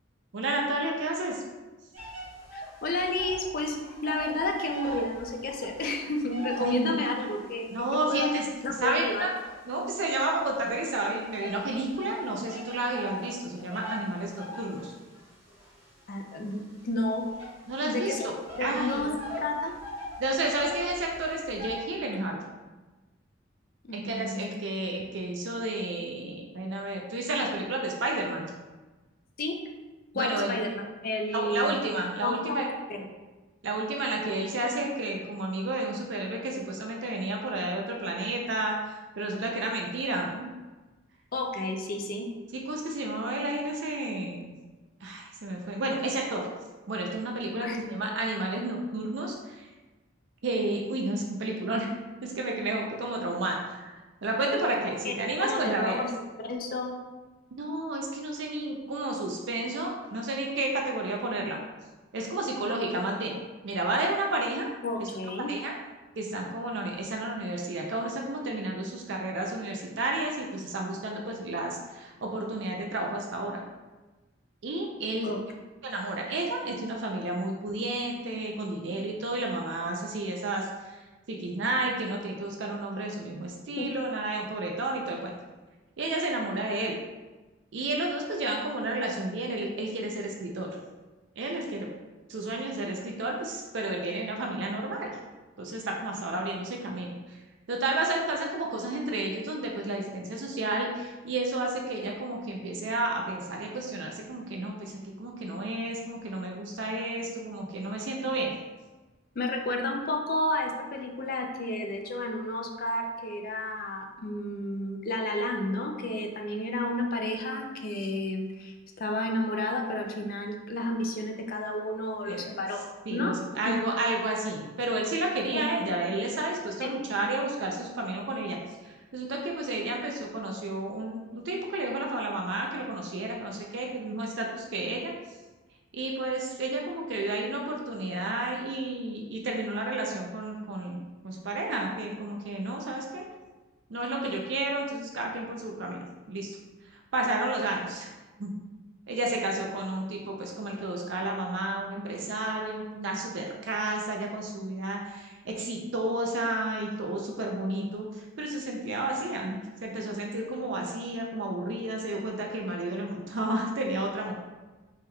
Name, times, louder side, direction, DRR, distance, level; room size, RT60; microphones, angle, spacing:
voice 1, 0.3-1.4 6.6-7.0 7.7-8.4 8.8-9.3 9.6-14.9 17.7-18.3 18.6-19.1 20.2-22.4 23.9-28.5 30.1-30.6 31.3-32.7 33.6-40.5 42.7-44.5 45.0-46.5 46.9-49.7 50.4-51.9 52.2-56.0 57.5-61.6 62.1-63.4 63.6-64.7 65.0-65.1 65.5-65.7 66.2-73.6 74.6-75.3 75.8-81.0 81.3-85.3 86.0-86.9 87.7-90.7 91.4-91.9 92.3-95.2 95.6-97.4 97.7-108.5 122.3-122.5 123.1-128.6 128.8-135.1 135.9-141.0 141.2-143.3 143.9-146.6 146.9-148.1 148.4-148.5 149.1-164.3, right 2 dB, 65° right, 1 dB, 0.5 m, -31 dB
sound 1, 1.9-3.5 3.8-7.4 8.0-10.1 10.7-21.8, equal, 35° right, 1.3 m, -41 dB
voice 2, 2.5-7.7 8.1-8.3 8.6-9.3 16.1-17.2 17.9-18.2 18.6-19.7 23.8-24.5 29.4-29.6 30.1-31.8 32.2-32.6 41.3-42.3 47.6-47.8 55.0-55.1 55.4-56.1 56.4-57.0 64.8-65.5 75.2-75.4 83.8-83.9 109.4-123.3 123.7-123.8 125.5-125.6 126.0-126.1 126.8-126.9, left 2 dB, 50° left, 3 dB, 0.5 m, -31 dB
4.5 x 3.4 x 2.3 m, 1.2 s
head